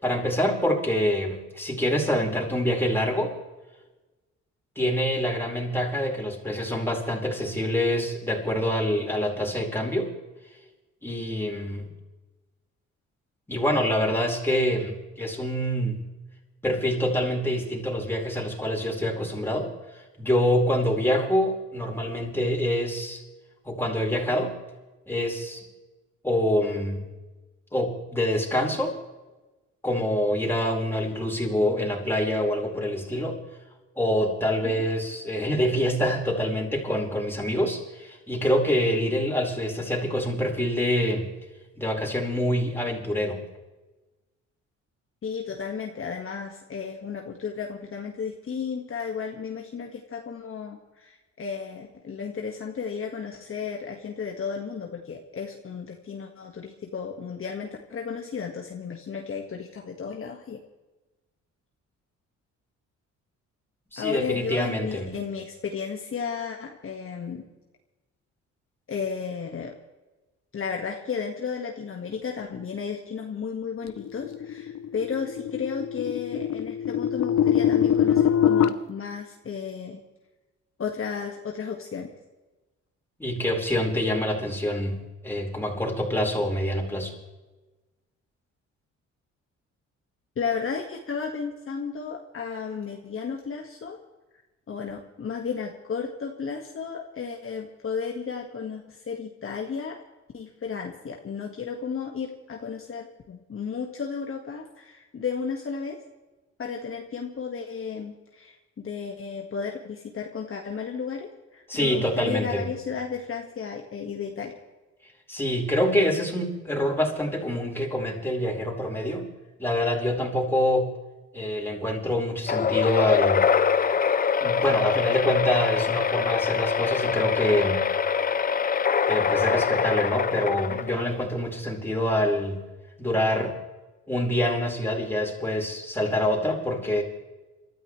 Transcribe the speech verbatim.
Para empezar, porque si quieres aventarte un viaje largo, tiene la gran ventaja de que los precios son bastante accesibles de acuerdo al- a la tasa de cambio. Y, y bueno, la verdad es que es un perfil totalmente distinto a los viajes a los cuales yo estoy acostumbrado. Yo cuando viajo normalmente es, o cuando he viajado, es o, o de descanso, como ir a un all inclusivo en la playa o algo por el estilo, o tal vez eh, de fiesta totalmente con, con mis amigos. Y creo que el ir el- al sudeste asiático es un perfil de, de vacación muy aventurero. Sí, totalmente. Además, es una cultura completamente distinta. Igual me imagino que está como eh, lo interesante de ir a conocer a gente de todo el mundo, porque es un destino turístico mundialmente reconocido. Entonces me imagino que hay turistas de todos lados allá. Sí, Ahora yo en definitivamente. mi, en mi experiencia, em, eh, la verdad es que dentro de Latinoamérica también hay destinos muy, muy bonitos, pero sí creo que en este punto me gustaría también conocer como más eh, otras, otras opciones. ¿Y qué opción te llama la atención eh, como a corto plazo o mediano plazo? La verdad es que estaba pensando a mediano plazo, o bueno, más bien a corto plazo, eh, poder ir a conocer Italia y Francia. No quiero como ir a conocer mucho de Europa de una sola vez para tener tiempo de, de poder visitar con calma los lugares, pero me Sí, gustaría ir a varias totalmente. ciudades de Francia eh, y de Italia. Sí, creo que ese es un error bastante común que comete el viajero promedio. La verdad, yo tampoco eh, le encuentro mucho sentido al... Bueno, a final de cuentas es una forma de hacer las cosas y creo que eh, pues es respetable, ¿no? Pero yo no le encuentro mucho sentido al durar un día en una ciudad y ya después saltar a otra porque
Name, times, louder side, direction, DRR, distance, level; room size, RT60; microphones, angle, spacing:
voice 1, 0.0-3.3 4.7-10.1 11.0-11.9 13.5-16.0 16.6-19.7 19.9-23.2 23.6-24.5 25.1-25.7 26.2-27.0 27.7-29.0 29.8-33.4 33.9-41.3 41.8-43.4 63.9-65.2 83.2-87.1 111.7-112.7 115.3-119.2 119.6-120.9 121.3-123.5 124.4-128.1 129.1-132.6 133.0-133.5 134.1-137.0, equal, 5° left, -1 dB, 4.7 m, -26 dB
voice 2, 45.2-60.6 64.0-67.4 68.9-69.7 70.5-80.0 80.8-82.1 90.3-94.0 94.7-100.0 100.3-106.0 106.6-114.5, left 6 dB, 45° left, 1 dB, 1.8 m, -33 dB
sound 1, 74.0-78.7, left 9 dB, 65° left, 1.0 m, -23 dB
sound 2, 122.5-131.2, left 7 dB, 30° left, 0.6 m, -24 dB
28.5 x 13.0 x 3.3 m, 1.2 s
cardioid pair, 90°, 30 cm